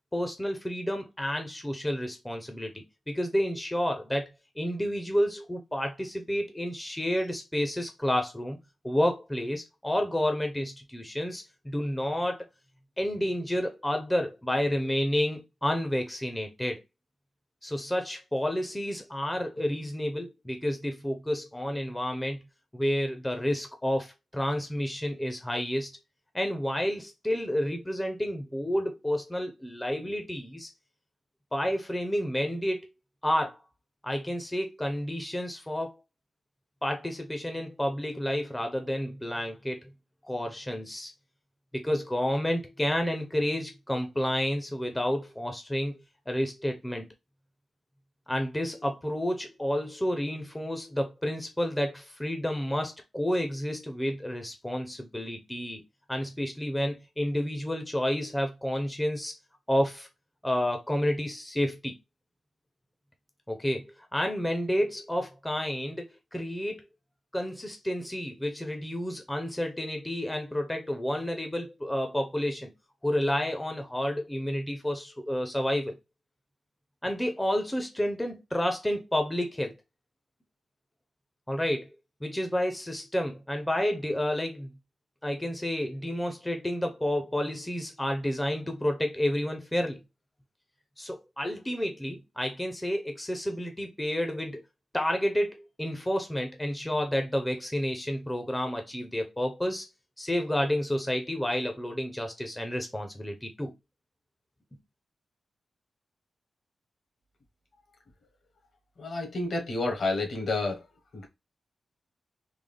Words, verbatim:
personal freedom and social responsibility, because they ensure that individuals who participate in shared spaces, classroom, workplace, or government institutions do not endanger other by remaining unvaccinated. So such policies are reasonable because they focus on environment where the risk of transmission is highest, and while still representing board personal liabilities by framing mandate are, I can say, conditions for participation in public life rather than blanket cautions, because government can encourage compliance without fostering restatement. And this approach also reinforces the principle that freedom must coexist with responsibility, and especially when individual choice have conscience of uh, community safety. Okay, and mandates of kind create consistency which reduce uncertainty and protect vulnerable uh, population who rely on herd immunity for su- uh, survival. And they also strengthen trust in public health, all right, which is by system and by de- uh, like, I can say, demonstrating the po- policies are designed to protect everyone fairly. So ultimately I can say accessibility paired with targeted enforcement ensure that the vaccination program achieve their purpose, safeguarding society while uploading justice and responsibility too. Well, I think that you are highlighting the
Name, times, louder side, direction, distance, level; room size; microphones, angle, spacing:
voice 1, 0.1-2.7 3.1-4.3 4.6-8.6 8.8-12.4 13.0-16.8 17.6-22.4 22.7-25.9 26.3-30.7 31.5-32.8 33.2-33.6 34.0-36.0 36.8-39.8 40.2-41.1 41.7-46.0 46.3-47.0 48.3-55.8 56.1-59.3 59.7-60.1 60.4-61.9 63.5-66.8 67.3-72.7 73.0-75.9 77.0-79.7 81.5-81.9 82.2-84.7 85.2-90.0 91.0-94.6 94.9-99.9 100.2-103.7, equal, 10° left, 0.6 m, -30 dB
voice 2, 109.0-110.8 111.1-111.3, left 2 dB, 60° left, 1.2 m, -29 dB
3.7 x 2.3 x 3.4 m
wide cardioid pair, 120°, 0 cm